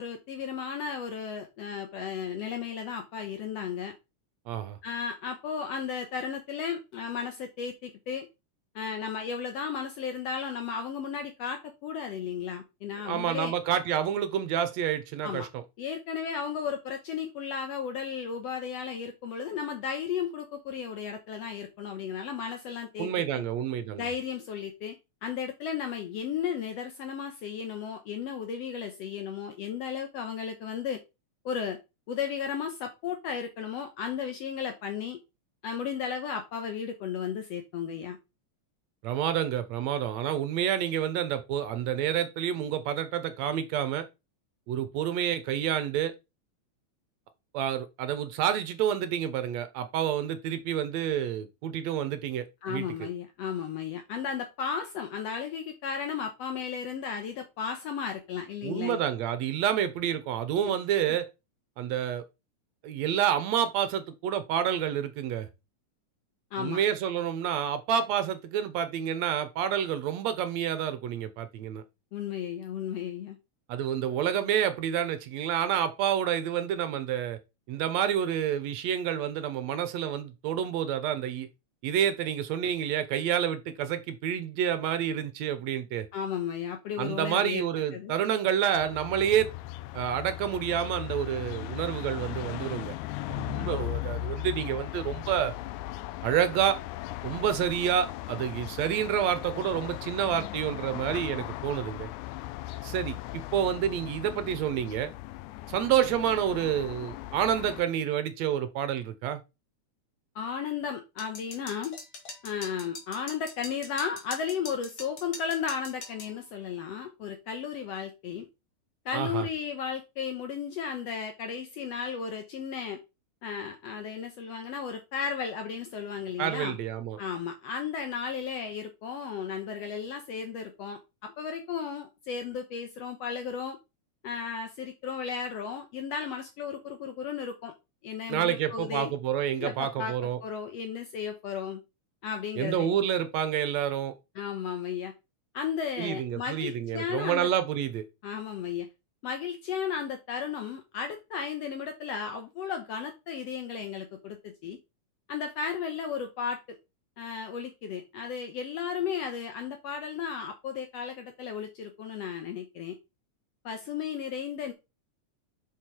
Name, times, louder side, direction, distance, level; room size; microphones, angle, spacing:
voice 1, 0.0-3.9 4.8-8.3 8.8-13.5 15.2-15.5 15.8-23.4 24.0-31.0 31.5-31.8 32.1-35.2 35.6-38.2 52.6-59.0 60.7-61.2 66.5-66.8 72.1-73.4 86.1-87.6 87.9-88.1 110.4-112.0 112.4-118.5 119.1-123.0 123.4-126.8 127.2-133.8 134.2-137.7 138.0-139.1 139.6-140.1 140.4-141.8 142.2-142.9 144.4-145.1 145.5-147.5 148.2-148.9 149.2-154.8 155.3-156.8 157.2-163.0 163.7-164.7, left 7 dB, 70° left, 1.8 m, -34 dB
voice 2, 4.5-4.8 13.1-15.6 23.0-24.1 39.0-44.0 44.7-46.1 47.5-52.8 58.6-61.3 61.8-62.2 62.8-65.5 66.6-71.8 73.7-77.4 77.7-81.5 81.8-86.1 87.0-89.5 89.9-92.9 93.3-95.5 96.2-96.8 97.2-102.1 102.8-105.1 105.7-109.4 119.1-119.5 126.4-127.2 138.3-140.4 142.6-144.1 146.0-148.0, right 9 dB, 75° right, 2.0 m, -29 dB
sound 1, 88.8-107.8, left 17 dB, 90° left, 2.0 m, -38 dB
sound 2, 111.2-116.3, left 3 dB, 45° left, 2.5 m, -42 dB
6.5 x 5.8 x 4.4 m
omnidirectional pair, 3.3 m